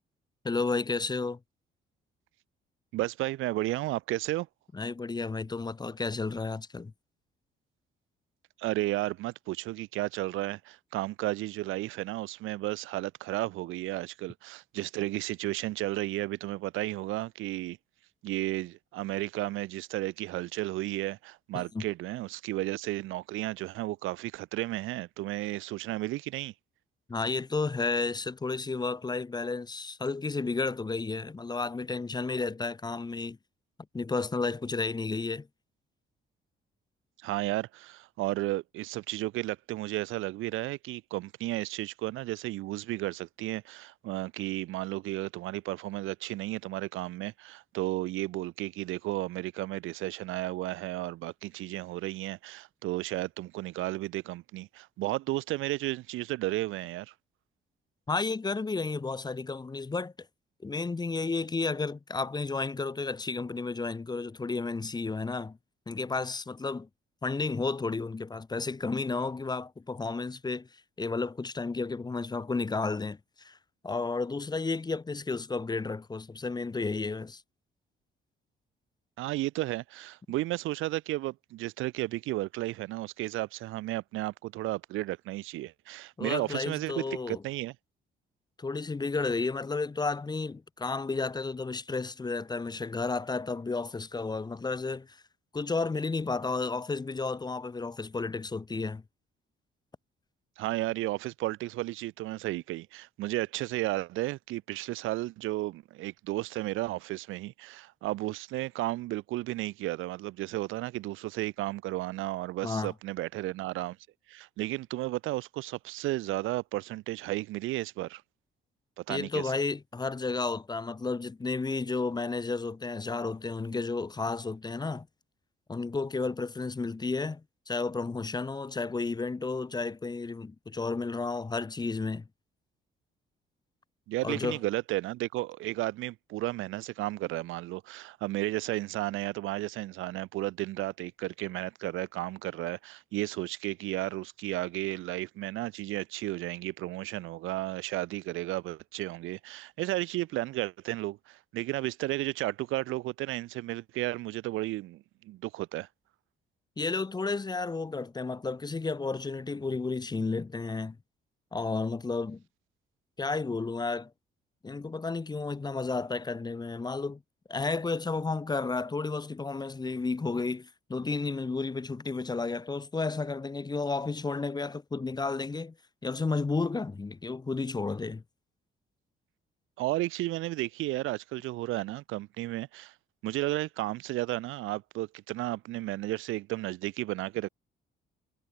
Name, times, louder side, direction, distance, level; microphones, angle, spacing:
voice 1, 0.4-1.4 4.7-6.9 21.5-21.9 27.1-33.4 33.9-35.5 58.1-60.1 60.6-65.6 65.9-66.9 67.2-70.7 71.0-73.6 73.8-77.4 86.2-87.4 88.6-95.2 95.5-99.0 112.6-112.9 119.1-125.1 125.7-132.3 134.2-134.6 156.8-161.0 161.5-162.4 163.2-164.1 164.6-167.2 167.5-175.7 176.0-178.2, left 3 dB, 20° left, 0.8 m, -32 dB
voice 2, 2.9-4.5 8.6-17.8 18.2-26.5 37.2-57.1 79.2-87.7 100.6-114.0 114.3-118.2 119.0-119.5 134.1-155.9 179.8-182.9 183.2-187.5, right 17 dB, 90° right, 0.8 m, -33 dB
cardioid pair, 90°, 20 cm